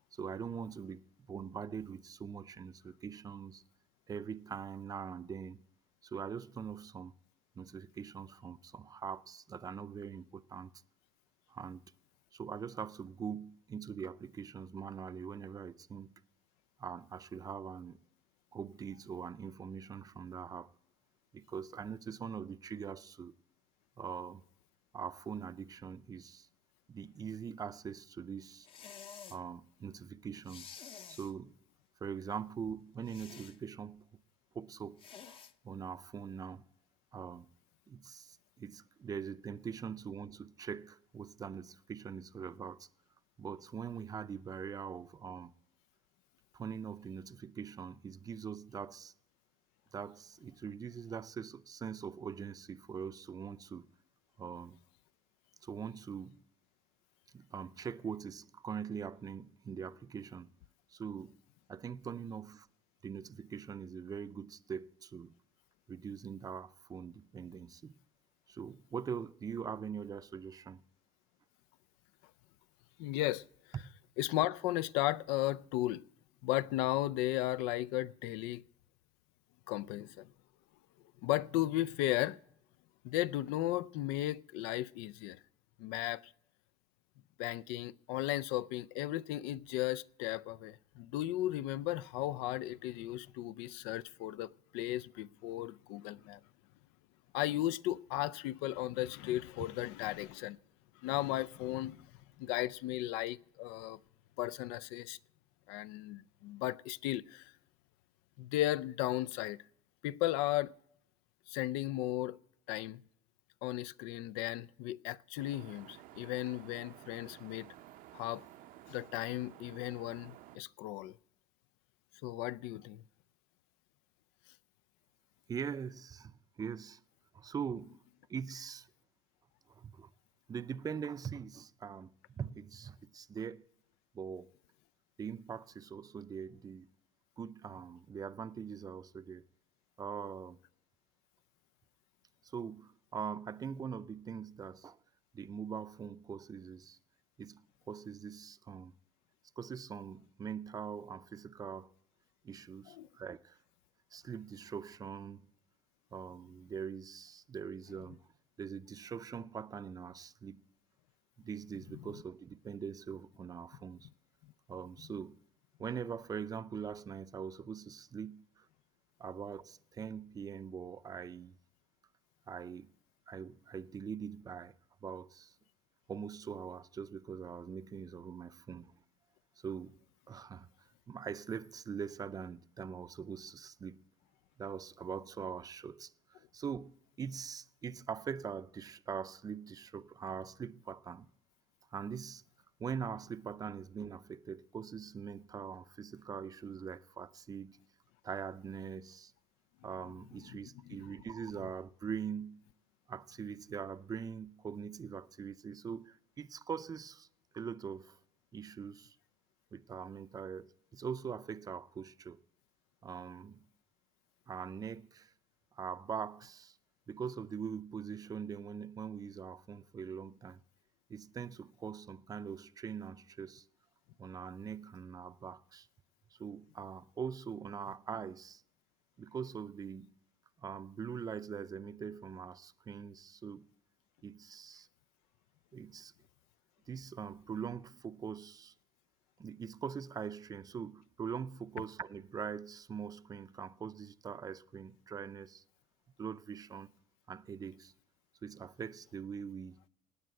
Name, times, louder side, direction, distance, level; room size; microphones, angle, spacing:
voice 1, 0.1-3.6 4.1-5.6 6.0-7.2 7.6-10.7 11.5-11.8 12.3-16.2 16.8-18.0 18.5-20.7 21.3-23.3 24.0-24.4 24.9-26.5 26.9-28.7 29.3-30.7 31.1-31.6 32.0-34.2 34.5-35.0 35.3-35.4 35.6-36.7 37.1-37.5 37.9-42.9 43.4-45.5 46.5-49.1 49.9-53.9 54.4-54.8 55.6-56.4 57.3-60.5 60.9-61.4 61.7-62.7 63.0-65.3 65.9-68.0 68.5-70.8 125.5-127.0 127.3-128.0 128.3-128.9 129.7-130.1 130.5-133.7 134.1-134.5 135.2-136.9 137.4-139.5 140.0-140.6 142.4-145.0 145.3-147.0 147.4-147.6 147.9-148.9 149.6-151.9 152.4-153.6 154.1-155.5 156.1-158.2 158.6-160.7 161.4-164.1 164.7-165.4 165.8-168.7 169.2-171.5 172.5-172.9 173.3-175.5 176.1-178.9 179.6-180.0 180.3-180.7 181.1-184.0 184.6-191.3 191.9-192.4 192.8-197.8 198.2-199.3 199.8-202.6 203.1-207.3 207.5-208.2 208.5-209.2 209.7-212.4 213.0-213.6 214.5-215.3 215.7-216.8 217.1-220.6 221.1-223.7 224.2-225.9 226.3-228.6 229.2-230.1 230.6-233.7 234.2-234.9 235.7-236.1 236.9-238.7 239.4-245.6 246.2-246.9 247.3-247.9 248.4-249.8, right 7 dB, 25° right, 0.5 m, -43 dB
sound 1, 28.6-29.4 30.4-31.3 33.1-33.6 35.0-35.5, left 7 dB, 35° left, 0.7 m, -50 dB
voice 2, 73.0-73.4 74.2-76.0 76.4-78.6 79.7-80.3 81.2-82.4 83.0-85.4 85.8-86.3 87.4-96.4 97.3-100.6 101.0-102.1 102.4-104.0 104.4-105.2 105.7-107.5 108.4-109.6 110.0-110.7 111.5-112.4 112.7-113.0 113.6-117.7 118.1-118.4 118.9-121.2 122.2-123.0 152.9-153.1, left 15 dB, 90° left, 0.5 m, -35 dB
sound 2, 115.4-120.6, right 14 dB, 60° right, 0.6 m, -54 dB
17.0 x 9.4 x 7.6 m
cardioid pair, 135°, 16 cm